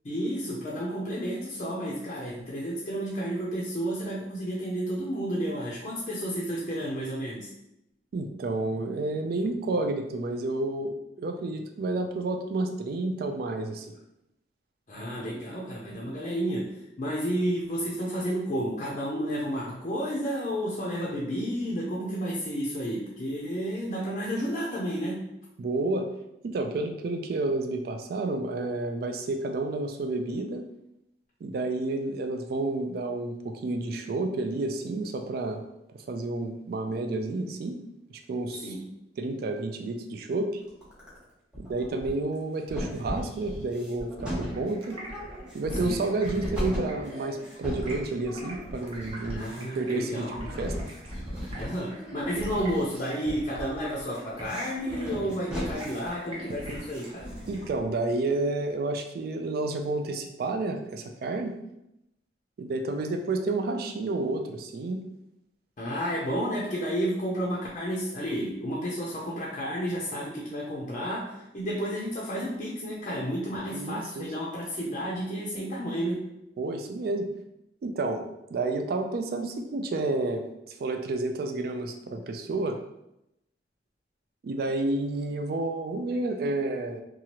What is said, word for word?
Isso, pra dar um complemento só, mas, cara, é trezentos gramas de carne por pessoa, será que eu conseguiria atender todo mundo ali, eu acho? Quantas pessoas vocês estão esperando, mais ou menos? Então, é meio incógnito, mas eu, eu acredito que vai dar por volta de umas trinta ou mais, assim. Ah, legal, cara, vai dar uma galerinha. Mas e vocês estão fazendo como? Cada um leva uma coisa ou só leva bebida? Como que vai ser isso aí? Porque dá pra nós ajudar também, né? Boa! Então, pelo, pelo que elas me passaram, é, vai ser cada um leva a sua bebida, e daí elas vão dar um pouquinho de chopp ali, assim, só para fazer um- uma médiazinha, assim. Acho que uns Sim. trinta vinte litros de chopp. E daí também o- vai ter o churrasco, né? Que daí eu vou ficar por conta. E vai ter uns salgadinhos também para mais pra diante ali, assim, para não, não- não perder esse ritmo Legal. de festa. Aham. Mas e no almoço? Daí cada um leva a sua carne ou vai ter carne lá? Como que vai ser isso aí, cara? Então, daí é, eu acho que elas já vão antecipar, né, essa carne. E daí talvez depois tenha um rachinho ou outro, assim. Ah, é bom, né? Porque daí compra uma carne ali. Uma pessoa só compra carne, já sabe o que que vai comprar. E depois a gente só faz o Pix, né, cara? É muito mais fácil, já dá uma praticidade que é sem tamanho, né? Pô, isso mesmo. Então, daí eu tava pensando o seguinte, é, você falou é trezentas gramas para pessoa, e daí eu vou, vamos ver, é,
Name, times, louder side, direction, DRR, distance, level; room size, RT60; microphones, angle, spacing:
voice 1, 0.0-7.5 14.9-25.2 38.6-38.9 45.8-46.0 49.3-50.4 51.6-57.2 65.8-76.2, equal, 40° left, -5 dB, 0.5 m, -31 dB
voice 2, 8.1-13.9 25.6-26.1 26.4-30.6 31.4-35.6 36.1-37.8 38.1-38.8 39.2-40.6 41.6-45.0 45.5-50.7 57.5-61.6 62.6-65.0 73.5-74.3 76.6-77.3 77.8-78.2 78.5-80.4 80.8-82.8 84.4-87.0, right 2 dB, 55° right, 5 dB, 0.3 m, -30 dB
sound 1, 40.7-41.2 41.5-42.4 42.7-57.9, equal, 5° right, 1.0 m, -37 dB
Stream, 44.3-57.8, right 1 dB, 30° right, 0.7 m, -47 dB
2.9 x 2.4 x 2.9 m, 0.85 s
head